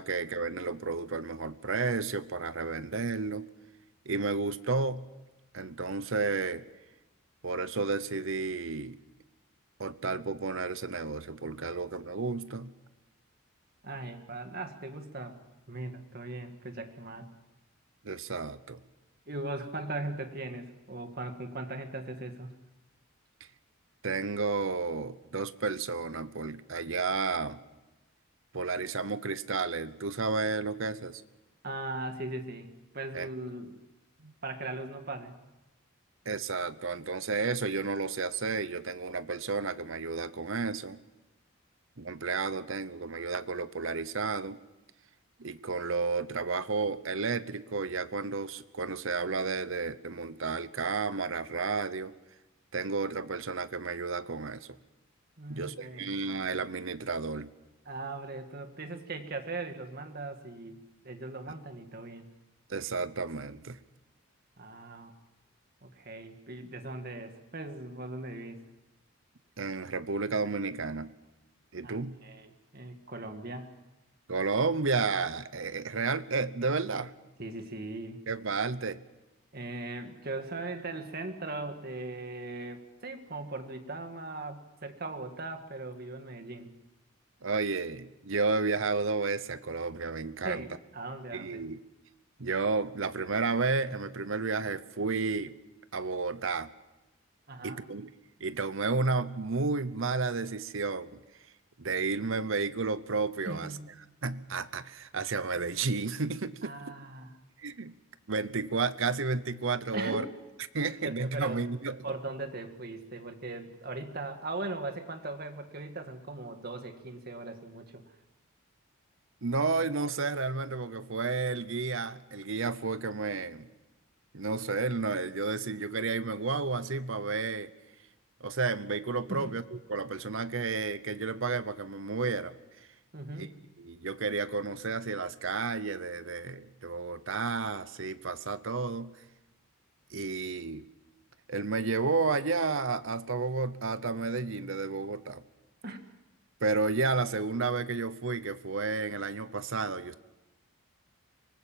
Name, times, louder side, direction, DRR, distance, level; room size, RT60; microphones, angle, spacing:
voice 1, 0.0-3.5 4.1-5.0 5.5-6.7 7.4-9.0 9.8-12.7 18.0-18.8 24.0-27.6 28.5-31.2 33.1-33.3 34.2-34.3 36.2-41.0 42.0-44.6 45.4-52.1 52.7-54.8 55.5-57.5 62.7-63.8 69.6-71.1 71.7-72.2 74.3-77.1 78.3-79.0 87.4-90.7 91.3-91.8 92.4-95.6 95.9-96.7 97.6-98.1 98.4-101.2 101.8-103.7 104.2-106.7 107.6-107.9 108.3-110.3 110.7-112.0 119.4-123.7 124.3-127.7 128.4-132.5 133.4-133.5 133.8-139.2 140.1-140.8 141.5-145.4 146.6-150.2, right 4 dB, 65° right, 15 dB, 0.9 m, -32 dB
voice 2, 13.8-15.4 15.7-17.3 19.3-22.5 31.6-32.7 32.9-33.8 34.4-35.4 55.4-56.1 57.9-62.3 64.6-65.2 65.8-68.6 71.8-73.7 77.4-78.2 79.5-86.7 90.4-91.6 97.5-97.9 103.5-103.9 106.6-107.3 109.9-110.2 110.8-111.6 112.0-118.0 129.3-129.6 133.1-133.6 145.8-146.0, right 2 dB, 45° right, 6 dB, 1.9 m, -39 dB
24.5 x 19.0 x 7.5 m, 1.0 s
head